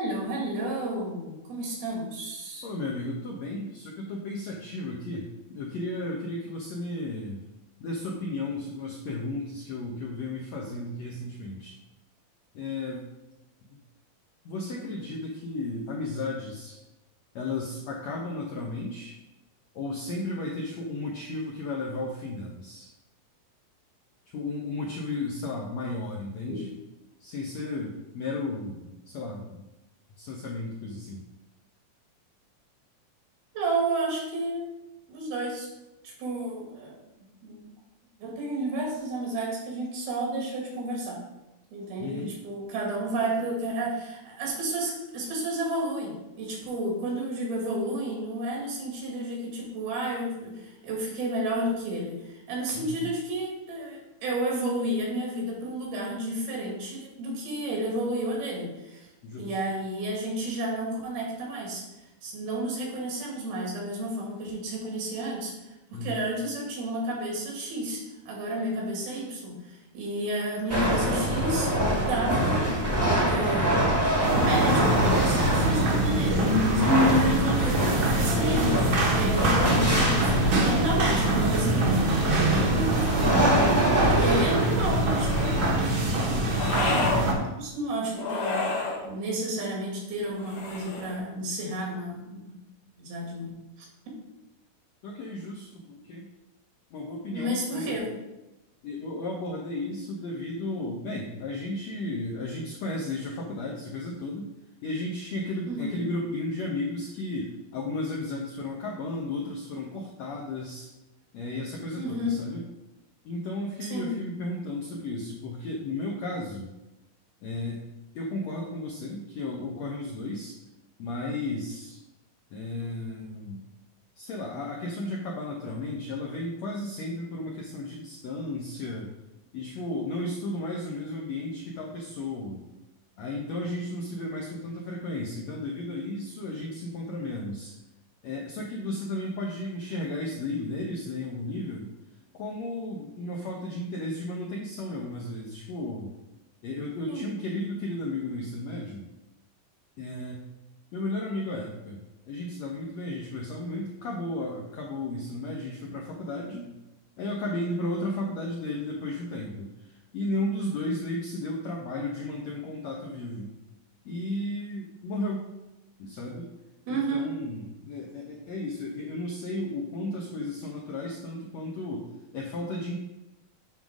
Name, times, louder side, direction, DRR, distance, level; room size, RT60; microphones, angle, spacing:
voice 1, 0.0-2.7 26.5-26.6 33.5-34.7 35.1-35.7 36.0-37.1 37.4-37.6 38.2-41.2 41.7-61.8 62.2-65.5 65.9-68.0 68.3-71.7 72.0-72.7 72.9-73.7 74.1-83.5 84.1-85.6 86.8-92.5 93.0-93.5 93.8-94.2 97.3-98.1 105.7-106.0 112.0-112.4 113.8-114.1 147.1-147.3 166.9-167.3, right 1 dB, 85° right, -2 dB, 4.1 m, -31 dB
voice 2, 2.6-7.4 7.8-11.7 12.5-13.1 14.4-16.8 17.3-19.1 19.7-22.9 24.3-26.7 27.2-29.7 30.2-31.2 42.0-42.3 52.7-53.0 59.2-59.5 65.9-66.2 77.0-77.3 79.5-80.0 83.1-83.4 95.0-96.3 96.9-98.0 98.8-104.5 104.8-110.9 111.3-112.6 113.2-116.7 117.4-117.8 118.1-120.5 121.0-122.0 122.5-123.6 124.2-129.1 129.5-132.7 133.2-137.7 138.2-141.9 142.3-146.1 146.6-149.0 150.0-150.4 150.9-156.7 157.2-163.5 164.0-165.5 166.0-166.5 166.9-172.1 172.3-173.0, left 2 dB, 80° left, -1 dB, 1.5 m, -34 dB
sound 1, 70.7-85.7, equal, 10° right, 0.9 m, -25 dB
sound 2, 74.2-87.3, right 1 dB, 55° right, 1.4 m, -25 dB
sound 3, 84.8-85.6 86.5-87.3 88.1-89.0 90.4-91.2, left 3 dB, 65° left, 2.7 m, -30 dB
9.0 x 3.8 x 6.1 m, 0.97 s
omnidirectional pair, 4.3 m